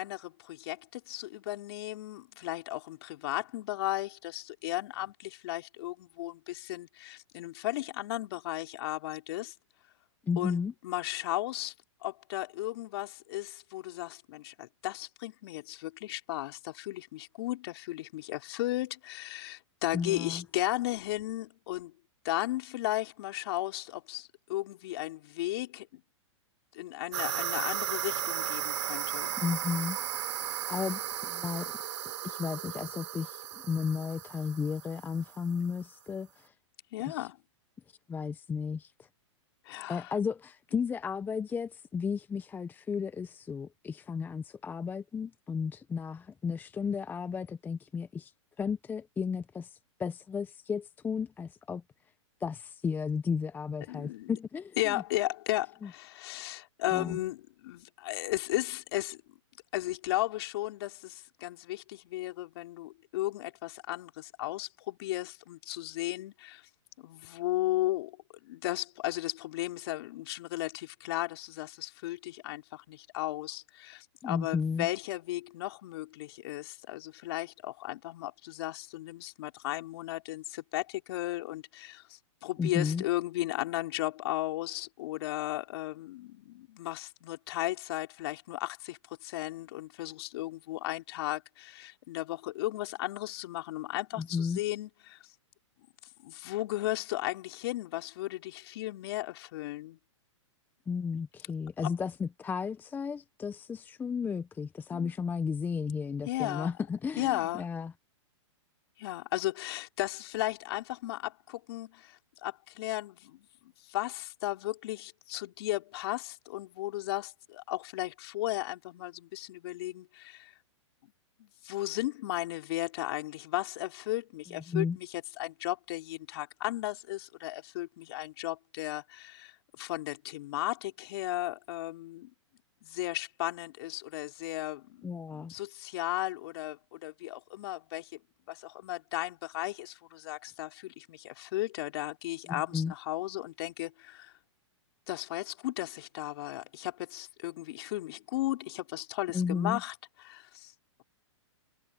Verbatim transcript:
kleinere Projekte zu übernehmen, vielleicht auch im privaten Bereich, dass du ehrenamtlich vielleicht irgendwo ein bisschen in einem völlig anderen Bereich arbeitest und Mhm. mal schaust, ob da irgendwas ist, wo du sagst: „Mensch, also das bringt mir jetzt wirklich Spaß. Da fühle ich mich gut, da fühle ich mich erfüllt, da gehe Ja. ich gerne hin“, und dann vielleicht mal schaust, ob es irgendwie einen Weg in eine eine andere Richtung geben könnte. Mhm. Aber mal, ich weiß nicht, als ob ich eine neue Karriere anfangen müsste. Ich Ja. ich weiß nicht. Äh, also, diese Arbeit jetzt, wie ich mich halt fühle, ist so: Ich fange an zu arbeiten und nach einer Stunde Arbeit, da denke ich mir, ich könnte irgendetwas Besseres jetzt tun, als ob das hier, also diese Arbeit halt. Ja, ja, ja. Ja. Ähm, w es ist es also, ich glaube schon, dass es ganz wichtig wäre, wenn du irgendetwas anderes ausprobierst, um zu sehen, wo das also, das Problem ist ja schon relativ klar, dass du sagst, es füllt dich einfach nicht aus. Aber Mhm. welcher Weg noch möglich ist, also, vielleicht auch einfach mal, ob du sagst, du nimmst mal drei Monate 'n Sabbatical und probierst Mhm. irgendwie einen anderen Job aus oder, ähm, machst nur Teilzeit, vielleicht nur achtzig und versuchst irgendwo einen Tag in der Woche irgendwas anderes zu machen, um einfach zu Mhm. sehen, wo gehörst du eigentlich hin? Was würde dich viel mehr erfüllen? Hm, okay. Also, Ob das mit Teilzeit, das ist schon möglich. Das habe ich schon mal gesehen hier in der Firma. ja, ja. Ja. Ja, also das vielleicht einfach mal abgucken, abklären, w was da wirklich zu dir passt und wo du sagst, auch vielleicht vorher einfach mal so ein bisschen überlegen: „Wo sind meine Werte eigentlich? Was erfüllt mich? Erfüllt Mhm. mich jetzt ein Job, der jeden Tag anders ist, oder erfüllt mich ein Job, der von der Thematik her, ähm, sehr spannend ist oder sehr Ja. sozial oder oder wie auch immer, welche was auch immer dein Bereich ist, wo du sagst: „Da fühle ich mich erfüllter, da gehe ich abends Mhm. nach Hause und denke: ‚Das war jetzt gut, dass ich da war. Ich habe jetzt irgendwie ich fühle mich gut, ich habe was Tolles Mhm. gemacht.‘“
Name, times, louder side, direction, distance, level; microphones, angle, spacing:
voice 1, 0.0-9.5 10.4-10.6 10.8-11.7 12.0-21.9 22.2-26.0 26.7-29.4 36.9-37.4 39.7-40.1 53.9-54.3 54.8-59.2 59.7-66.6 67.0-68.2 68.4-95.2 96.2-100.0 101.8-101.9 104.9-105.1 106.2-106.7 107.2-107.7 109.0-120.5 121.4-125.1 125.4-132.3 132.8-138.2 138.5-144.3 145.1-149.9 150.2-150.7, left 16 dB, 55° left, 4.3 m, -35 dB
voice 2, 10.3-10.7 19.9-20.4 29.4-30.0 30.5-31.7 32.2-36.5 37.1-37.3 38.1-38.9 39.9-48.3 48.6-51.8 52.4-55.0 55.8-55.9 56.9-57.2 74.2-74.9 82.6-83.0 94.2-94.6 100.9-107.9 124.7-125.0 135.0-135.5 142.5-142.9 149.3-149.8, left 6 dB, 10° left, 0.7 m, -34 dB
sound 1, 27.1-35.3, right 11 dB, 65° right, 3.5 m, -35 dB
hypercardioid pair, 130°, 16 cm